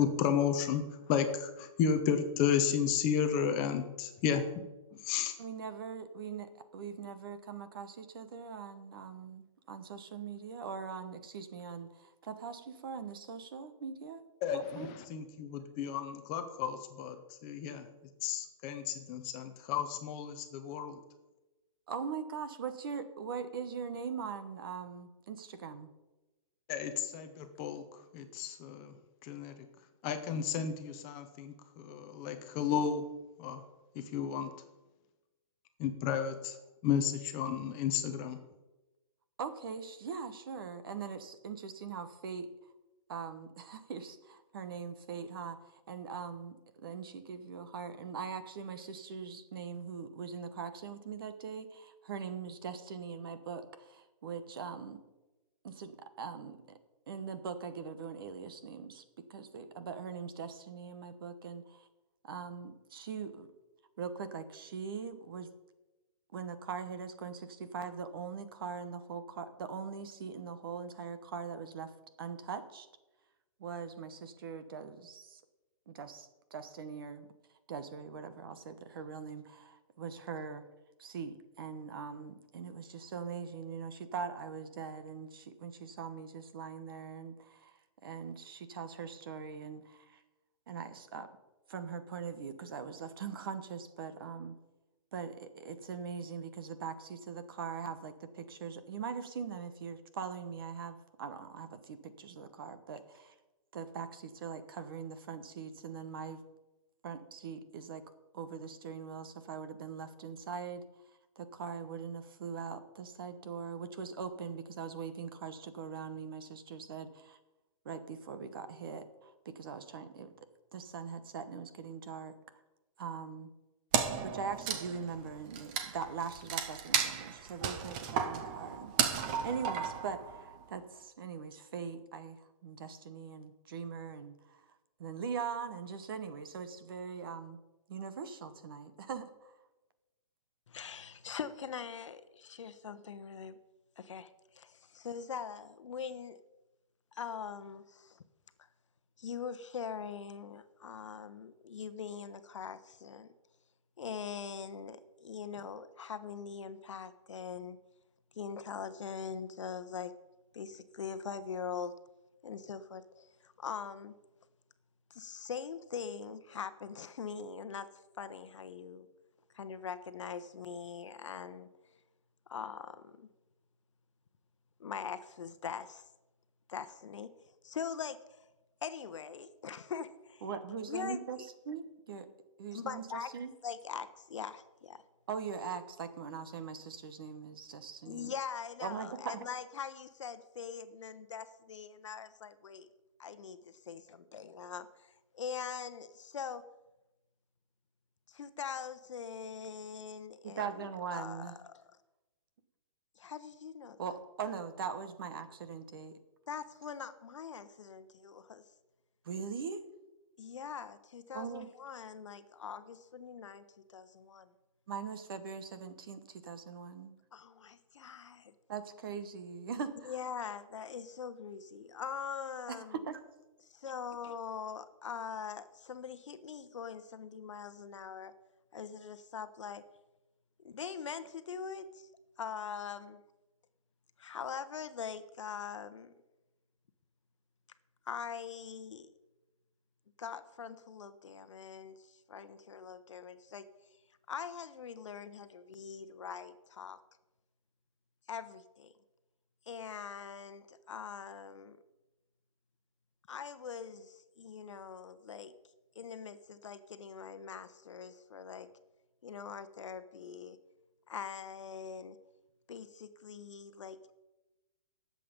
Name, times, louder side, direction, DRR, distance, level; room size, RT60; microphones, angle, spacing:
voice 1, 0.0-4.5 5.0-5.3 14.4-17.9 18.2-21.0 26.7-27.8 28.1-28.9 29.2-29.5 30.0-33.0 33.4-33.6 33.9-34.5 35.8-36.6 36.8-38.4, left 8 dB, 15° left, 8 dB, 0.8 m, -32 dB
voice 2, 5.4-14.2 14.5-14.9 21.9-25.9 39.4-42.7 43.1-55.0 55.6-56.8 57.1-59.0 59.3-61.9 62.2-63.5 64.0-65.5 66.3-72.9 73.6-75.4 75.9-77.3 77.7-80.6 81.0-90.2 90.7-91.3 91.7-94.6 95.1-103.3 103.7-106.4 107.0-108.0 108.3-110.8 111.4-117.4 117.8-120.3 120.7-122.3 123.0-123.5 124.2-134.6 135.0-137.6 137.9-139.5 180.4-182.3 182.6-183.5 185.3-188.3 188.8-189.4 200.4-201.5 204.0-206.2 209.2-209.8 211.3-211.7 214.9-217.2 218.7-220.2 222.7-223.2, right 6 dB, 40° right, 10 dB, 1.1 m, -41 dB
Wood, 123.9-130.6, right 7 dB, 15° right, 0.6 m, -34 dB
voice 3, 140.7-143.6 144.0-146.4 147.1-148.2 149.2-153.3 154.0-157.8 158.3-160.1 160.5-161.9 162.4-164.1 165.1-167.9 168.2-169.1 169.5-171.7 172.5-173.3 174.8-176.1 176.7-177.3 177.6-178.2 178.8-180.4 180.9-181.2 182.7-183.3 183.6-185.0 188.1-192.9 193.2-196.6 198.3-201.6 203.2-204.0 206.5-208.6 210.4-213.6 213.9-214.5 217.3-218.5 220.0-223.0 223.7-228.3 228.7-229.8 230.6-232.1 232.4-233.2 234.2-236.1 238.1-239.1 240.2-243.7 244.3-247.0 248.3-248.9 249.7-251.8 253.3-255.5 255.9-258.7 259.2-260.6 261.1-262.2 262.7-264.0, left 7 dB, 60° left, 12 dB, 1.0 m, -42 dB
18.0 x 7.7 x 5.2 m, 1.1 s
hypercardioid pair, 170°, 18 cm